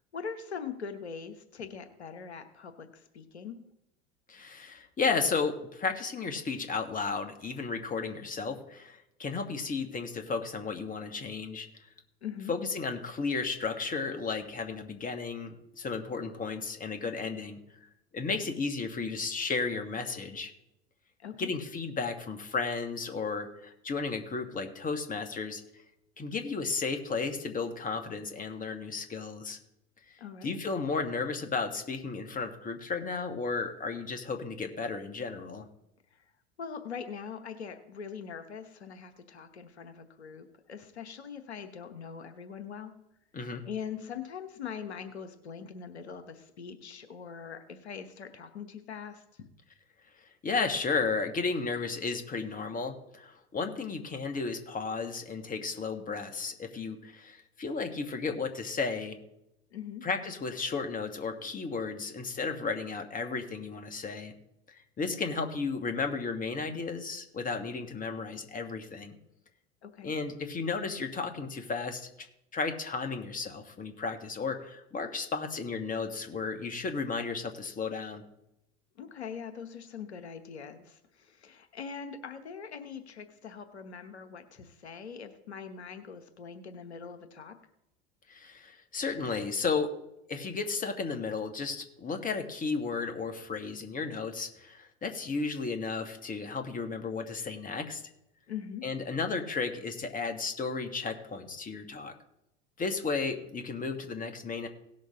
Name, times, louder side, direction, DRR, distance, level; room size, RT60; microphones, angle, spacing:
voice 1, 0.1-3.6 12.2-12.5 21.2-21.5 30.2-30.6 36.1-36.2 36.6-42.9 43.7-49.4 59.7-60.0 69.8-70.1 79.0-87.6 98.5-98.8, left 6 dB, 85° left, 9 dB, 1.2 m, -42 dB
voice 2, 4.3-11.9 12.5-17.6 18.1-20.5 21.4-25.6 26.2-29.6 30.4-35.7 43.3-43.6 50.2-59.2 60.0-64.3 64.7-69.1 70.0-78.2 88.3-89.9 90.3-98.0 98.8-102.1 102.8-104.7, left 4 dB, 25° left, 6 dB, 1.8 m, -34 dB
18.0 x 6.6 x 3.7 m, 0.83 s
hypercardioid pair, 85°, 32 cm